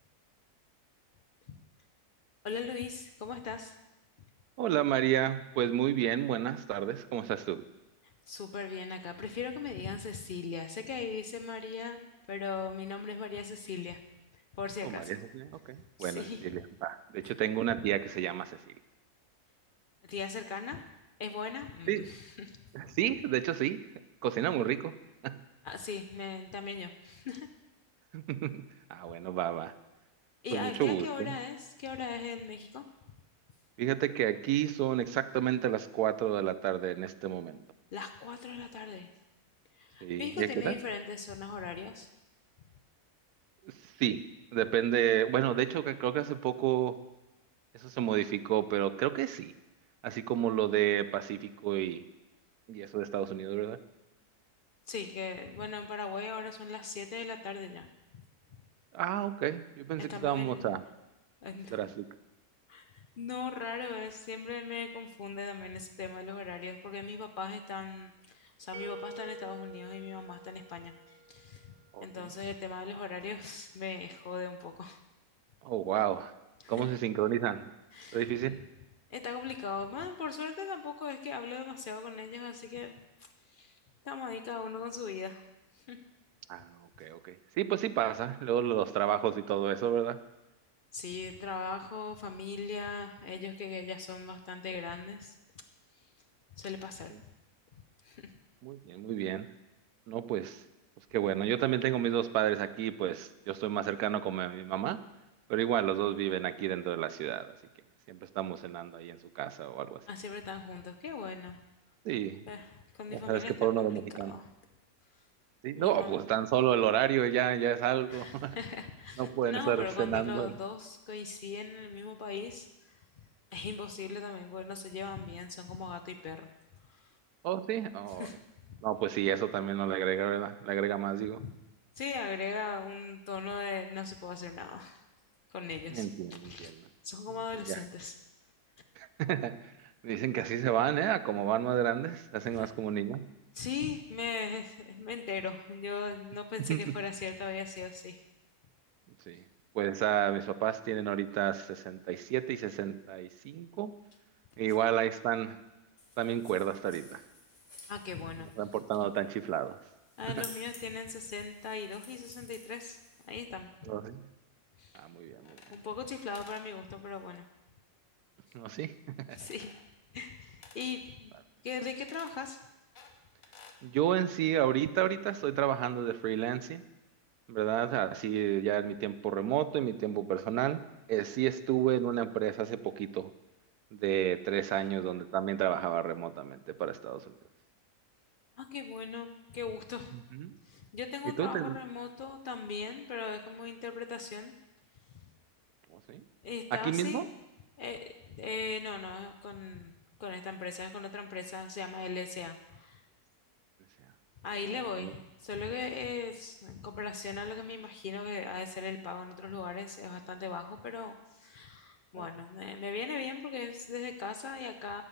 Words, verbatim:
Hola Luis, ¿cómo estás? Hola María, pues muy bien, buenas tardes, ¿cómo estás tú? Súper bien acá. Prefiero que me digan Cecilia. Sé que ahí dice María, pero mi nombre es María Cecilia, por si ¿O acaso. María Cecilia? Ok. Bueno, Sí. Cecilia, va. De hecho, tengo una tía que se llama Cecilia. ¿Tía cercana? ¿Es buena? Mm. Sí, sí, de hecho sí, cocina muy rico. Ah, sí, me- también yo. Ah, bueno, va, va. ¿Y Pues mucho allá qué gusto. hora es? ¿Qué hora es en México? Fíjate que aquí son exactamente las cuatro de la tarde en este momento. Las cuatro de la tarde. Sí, ¿y ¿México a qué tiene hora? diferentes zonas horarias? Sí, depende. Bueno, de hecho, que creo que hace poco eso se modificó, pero creo que sí. Así como lo de Pacífico y, y eso de Estados Unidos, ¿verdad? Sí, que bueno, en Paraguay ahora son las siete de la tarde ya. Ah, ok. Yo pensé que Estamos estábamos en... a en- Brasil. No, raro es, siempre me confunde también ese tema de los horarios, porque mis papás están, o sea, mi papá está en Estados Unidos y mi mamá está en España. Ok. Entonces el tema de los horarios me jode un poco. Oh, wow. ¿Cómo se sincronizan? ¿Está difícil? Está complicado. Bueno, por suerte tampoco es que hablo demasiado con ellos, así que estamos ahí cada uno con su vida. Ah, ok, ok. Sí, pues sí pasa. Luego los trabajos y todo eso, ¿verdad? Sí, trabajo, familia, ellos que ya son bastante grandes, suele pasar. Muy bien, muy bien. No, pues, pues qué bueno. Yo también tengo mis dos padres aquí, pues yo estoy más cercano con mi mamá, pero igual los dos viven aquí dentro de la ciudad, así que siempre estamos cenando ahí en su casa o algo así. Ah, siempre están juntos, qué bueno. Eh, Sí, con mi ya sabes familia que por está uno de mexicano. complicado. Sí, Mi no, pues mamá. tan solo el horario ya, ya es algo. No pueden No, estar pero cuando los cenando. dos coinciden en el mismo país, es imposible también, porque no se llevan bien, son como gato y perro. Oh, sí. Oh. No, pues sí, eso también no le agrega, ¿verdad? Le agrega más, digo. Sí, agrega un tono de no se puede hacer nada con ellos. Entiendo, entiendo. Son como Ya. adolescentes. Dicen que así se van, ¿eh? A como van más grandes, se hacen más como niños. Sí, me, me entero. Yo no pensé que fuera cierto, había sido así. Sí. Pues ah, mis papás tienen ahorita sesenta y siete y sesenta y cinco. E igual ahí están también cuerdas hasta ahorita. Ah, qué bueno. No están portando tan chiflados. Ah, los míos tienen sesenta y dos y sesenta y tres. Ahí están. ¿No? Sí. Ah, muy bien, muy Un bien. poco chiflado para mi gusto, pero bueno. ¿No? Sí. Sí. ¿Y qué- de qué trabajas? Yo en sí, ahorita, ahorita estoy trabajando de freelancing, ¿verdad? Así ya en mi tiempo remoto, en mi tiempo personal. Eh, sí estuve en una empresa hace poquito de tres años donde también trabajaba remotamente para Estados Unidos. Ah, qué bueno, qué gusto. Ujú. Yo tengo ¿Y un tú? Te... trabajo remoto también, pero es como interpretación. ¿Oh, sí? Está ¿Aquí así. mismo? Eh, eh, no, no, con, con esta empresa, es con otra empresa, se llama L S A. Decía, Ahí le oh, voy. no. Solo que es, en comparación a lo que me imagino que ha de ser el pago en otros lugares, es bastante bajo, pero bueno, Oh. me, me viene bien porque es desde casa y acá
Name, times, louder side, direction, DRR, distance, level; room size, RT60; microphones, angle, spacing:
voice 1, 2.4-3.7 8.3-12.0 12.3-14.0 14.5-15.1 16.0-16.5 17.2-17.3 20.1-20.8 21.2-22.6 25.6-27.5 30.4-32.9 37.9-39.1 39.8-42.1 54.9-57.9 60.0-60.8 61.4-61.9 62.7-71.7 72.0-75.0 76.6-77.0 77.9-78.6 79.1-83.0 83.5-83.8 84.0-85.4 85.7-86.0 90.9-95.4 96.6-97.1 98.0-98.3 110.1-111.6 112.5-114.0 114.3-114.4 115.8-116.3 118.1-122.7 123.5-126.5 126.9-127.0 128.1-128.4 128.7-128.8 131.2-131.5 132.0-135.0 135.5-136.7 137.0-138.2 142.5-142.7 143.5-148.2 157.9-158.5 160.2-163.0 163.2-163.7 164.8-165.1 165.7-167.5 169.3-169.7 170.1-171.3 171.6-172.6 181.4-181.5 188.6-190.1 190.7-194.5 196.4-197.3 197.8-198.0 198.3-199.9 200.2-203.0 204.4-215.0, left 5 dB, 85° left, 7 dB, 0.4 m, -39 dB
voice 2, 4.6-7.6 14.8-18.6 21.9-22.0 22.7-23.8 24.2-24.9 25.2-25.4 28.1-28.6 28.9-29.7 30.5-31.3 33.8-37.6 40.0-40.8 44.0-47.0 47.7-49.5 50.0-52.0 52.7-53.8 58.9-60.8 61.7-62.0 71.9-72.3 75.6-76.3 76.7-77.6 78.1-78.6 86.5-90.2 97.1-97.2 98.6-99.5 100.1-100.6 101.1-105.0 105.5-107.5 108.1-110.0 112.0-112.4 113.1-114.3 115.6-118.6 119.2-120.5 127.4-128.3 128.8-131.4 135.9-136.8 137.7-137.8 139.0-139.6 140.0-143.3 146.7-146.9 149.3-149.4 149.7-154.0 154.6-155.6 156.2-157.2 158.6-159.8 160.3-160.4 163.9-164.2 164.9-165.6 168.5-169.4 173.8-176.8 177.5-180.8 181.1-183.3 183.9-187.3 190.3-190.5 191.4-191.8 196.1-196.2 196.7-197.3 205.0-205.1 212.2-212.3, right 12 dB, 80° right, 14 dB, 1.1 m, -31 dB
sound 1, 68.7-71.6, right 3 dB, 60° right, 0.5 m, -47 dB
sound 2, 156.0-163.5, left 2 dB, 40° left, 1.8 m, -53 dB
sound 3, 165.4-166.1 166.3-166.7 169.4-169.9 170.6-170.9 172.1-172.4 173.0-173.8, left 5 dB, 65° left, 1.4 m, -54 dB
11.5 x 5.4 x 8.1 m, 0.98 s
omnidirectional pair, 1.6 m